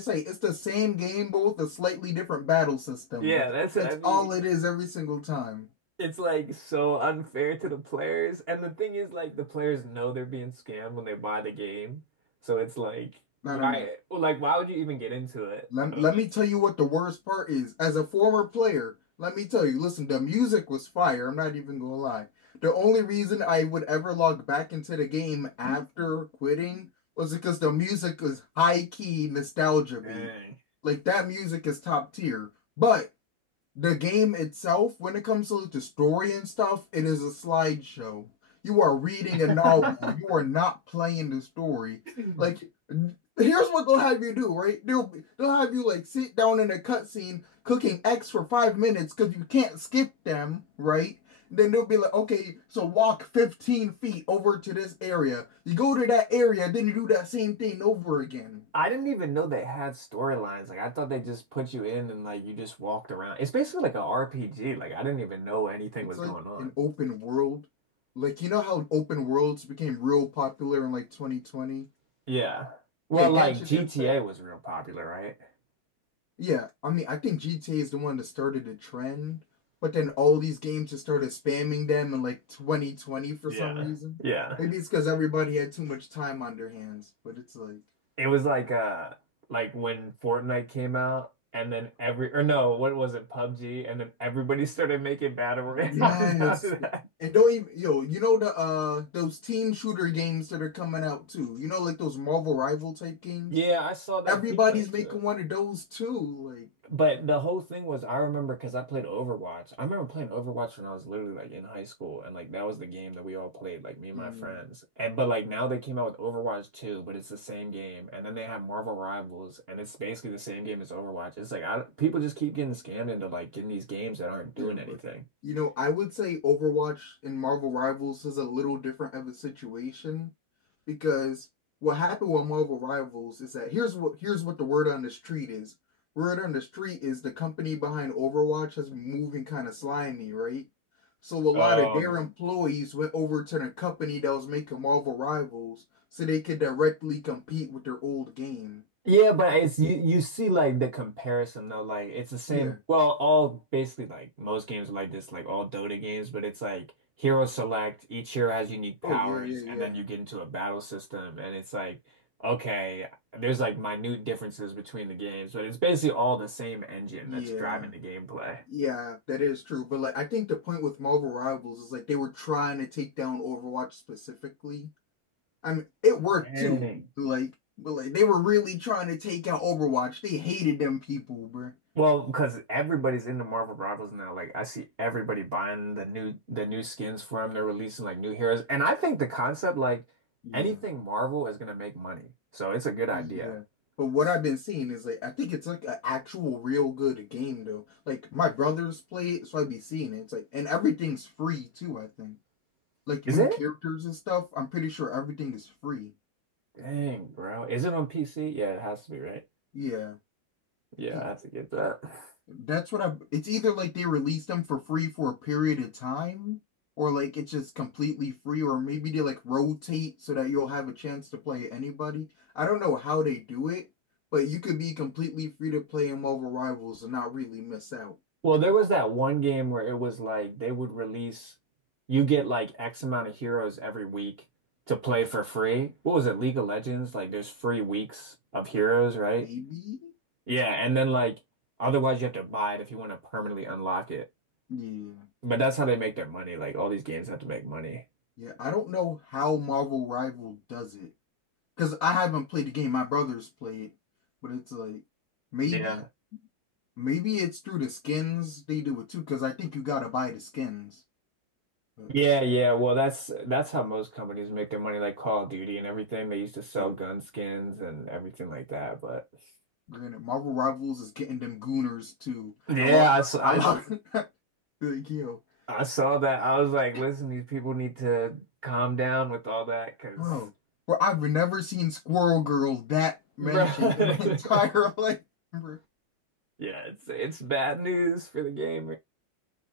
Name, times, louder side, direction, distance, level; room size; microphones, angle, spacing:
voice 1, 0.0-3.4 3.8-5.7 13.4-13.8 15.7-18.9 19.2-22.3 22.6-26.9 27.2-30.3 30.8-32.5 32.8-33.1 33.8-38.3 38.6-42.0 42.4-42.6 42.9-51.1 51.5-58.6 66.2-67.6 68.2-71.9 73.1-74.1 76.4-79.4 79.8-84.2 84.6-87.8 95.8-96.5 97.2-103.6 104.3-106.7 114.1-114.6 124.6-125.0 125.4-130.3 130.9-131.5 131.8-135.7 136.2-140.6 141.2-145.8 146.1-148.8 152.5-152.8 159.0-160.0 167.2-167.9 168.7-174.9 175.6-176.9 177.2-177.5 177.8-181.7 190.4-190.7 193.1-193.6 194.0-202.4 203.1-206.1 209.7-210.2 211.1-211.2 212.5-216.6 217.0-222.3 222.6-223.8 224.3-228.1 239.5-240.1 244.7-245.2 248.4-251.1 251.8-253.9 254.4-255.0 255.5-255.9 257.0-261.0 262.0-262.1 266.8-266.9 269.9-272.5 272.8-273.1 273.4-274.3 274.8-275.4 280.2-280.5 280.9-285.2 285.5-285.8, left 7 dB, 70° left, 0.8 m, -28 dB
voice 2, 3.2-4.3 6.0-12.0 12.4-13.1 13.5-15.7 15.9-16.0 30.0-30.5 39.5-40.1 42.2-42.4 58.7-66.7 72.3-72.8 73.1-75.3 83.5-83.9 84.2-84.7 88.2-89.2 89.5-97.0 103.5-104.4 104.6-105.1 106.9-125.2 141.5-142.1 149.0-156.8 157.2-162.0 162.4-163.1 163.3-168.6 176.5-177.0 181.9-190.0 190.5-192.3 192.5-193.6 203.3-203.6 206.8-209.4 211.0-212.3 228.4-231.5 232.1-234.3 234.9-239.5 240.5-241.3 241.8-244.2 245.4-248.0 255.7-256.0 262.1-269.2 272.7-273.6 275.7-280.3 283.4-284.6 286.6-288.9, right 3 dB, 45° right, 0.9 m, -29 dB
4.2 x 2.2 x 4.0 m
omnidirectional pair, 2.1 m